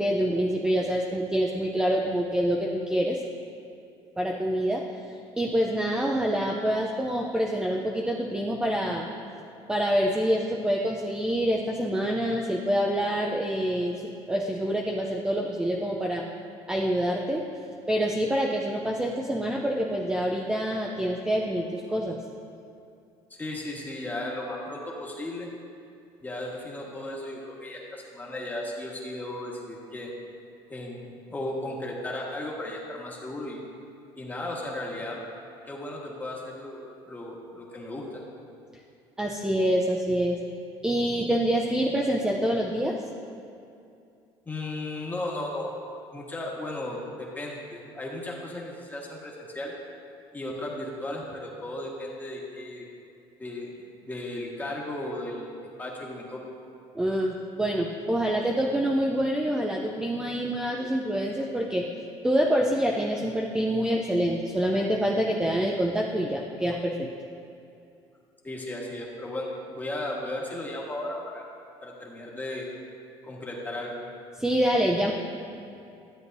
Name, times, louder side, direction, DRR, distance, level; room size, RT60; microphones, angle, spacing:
voice 1, 0.0-3.2 4.2-4.8 5.4-9.1 9.7-14.0 14.3-16.2 16.7-17.4 17.9-22.2 39.2-40.4 40.8-43.0 56.9-61.9 62.2-67.1 74.4-75.1, equal, 5° right, -1 dB, 0.5 m, -26 dB
voice 2, 23.3-25.5 26.2-30.1 30.7-33.6 34.1-35.2 35.7-38.2 44.4-45.7 46.1-49.7 50.3-52.9 53.4-53.7 54.0-55.5 55.8-56.4 68.4-71.5 71.8-72.7 73.2-74.0, left 1 dB, 15° left, -2 dB, 1.5 m, -35 dB
12.5 x 7.9 x 2.7 m, 2.6 s
cardioid pair, 110°, 11 cm